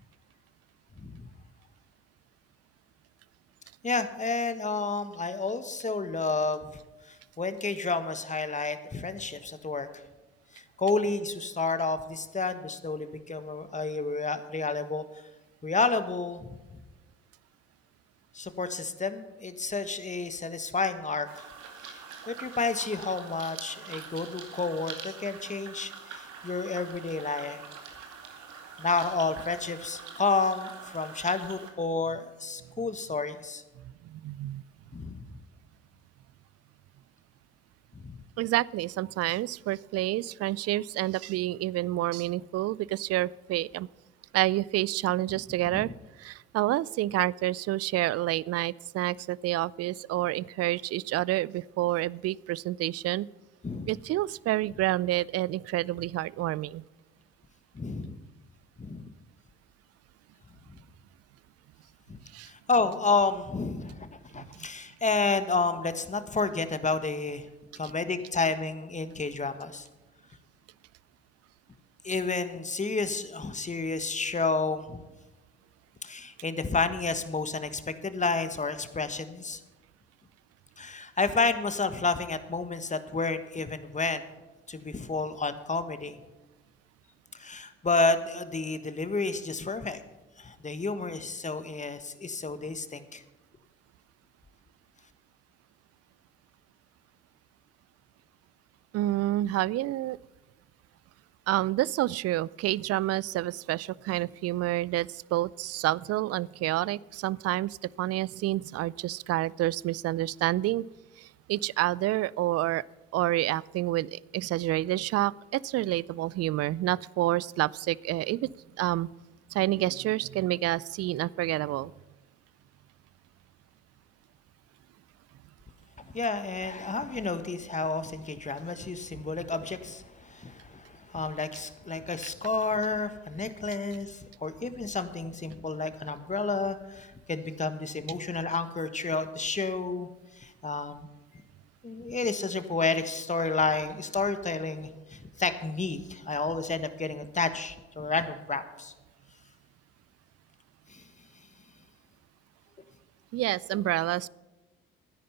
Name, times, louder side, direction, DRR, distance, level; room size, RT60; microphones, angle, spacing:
voice 1, 1.0-1.3 3.8-6.8 7.1-9.9 10.5-15.0 15.6-16.5 18.3-21.4 21.8-22.0 22.3-27.6 28.8-33.6 34.9-35.2 38.0-38.1 45.7-45.9 53.6-53.9 57.7-58.2 58.8-59.1 62.1-62.2 62.5-67.5 67.7-69.9 72.0-75.0 76.0-79.6 80.8-84.2 84.7-86.2 87.4-90.0 90.4-93.2 126.1-140.1 140.4-141.1 141.8-148.9 150.9-151.0, left 3 dB, 25° left, 11 dB, 1.4 m, -30 dB
sound 1, 21.3-31.7, right 6 dB, 65° right, 2.4 m, -44 dB
voice 2, 34.0-34.6 38.4-43.9 44.3-45.9 46.2-53.3 53.9-56.8 62.3-62.5 64.4-64.5 98.9-100.2 101.5-110.8 111.2-112.8 113.1-118.5 118.8-119.1 119.5-121.9 153.3-154.3, right 15 dB, 50° right, 24 dB, 0.4 m, -28 dB
12.5 x 10.0 x 5.6 m, 1.2 s
hypercardioid pair, 50°, 31 cm